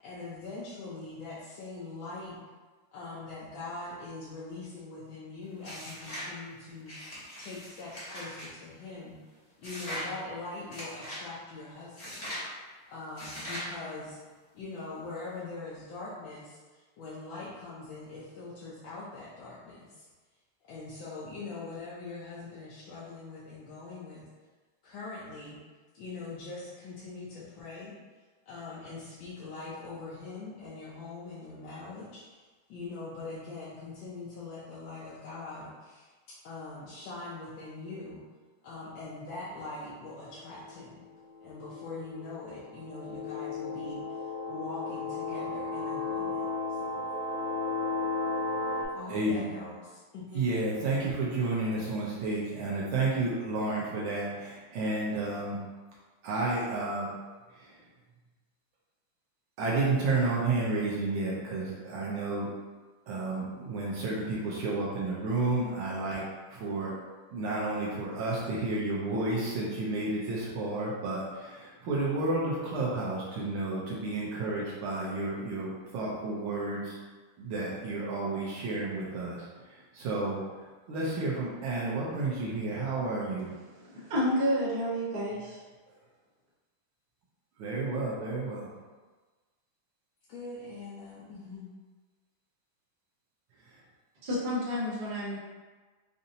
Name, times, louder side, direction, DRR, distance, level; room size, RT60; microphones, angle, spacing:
voice 1, 0.0-2.4 2.9-7.1 7.4-9.2 9.6-12.3 12.9-14.2 14.5-20.1 20.7-24.2 24.8-25.6 25.9-27.9 28.5-36.1 36.4-38.2 38.6-41.1 41.4-47.1 48.9-50.5 90.3-91.7, left 3 dB, 70° left, -8 dB, 1.4 m, -42 dB
sound 1, 5.6-6.3 6.9-8.5 9.6-10.1 10.7-11.2 12.0-12.5 13.2-13.7, equal, 30° left, 0.7 m, -40 dB
sound 2, 40.5-40.7 41.4-48.8, left 3 dB, 60° right, 0.9 m, -34 dB
voice 2, 49.1-49.4 50.3-55.6 56.2-57.1 57.5-57.8 59.6-62.5 63.1-66.2 66.5-66.9 67.3-77.0 77.4-80.4 80.9-83.5 87.6-88.7 93.7-93.8, right 2 dB, 75° right, -5 dB, 1.5 m, -31 dB
voice 3, 83.7-85.6 94.2-95.4, equal, 35° right, -8 dB, 0.9 m, -30 dB
5.2 x 2.7 x 2.7 m, 1.3 s
omnidirectional pair, 2.4 m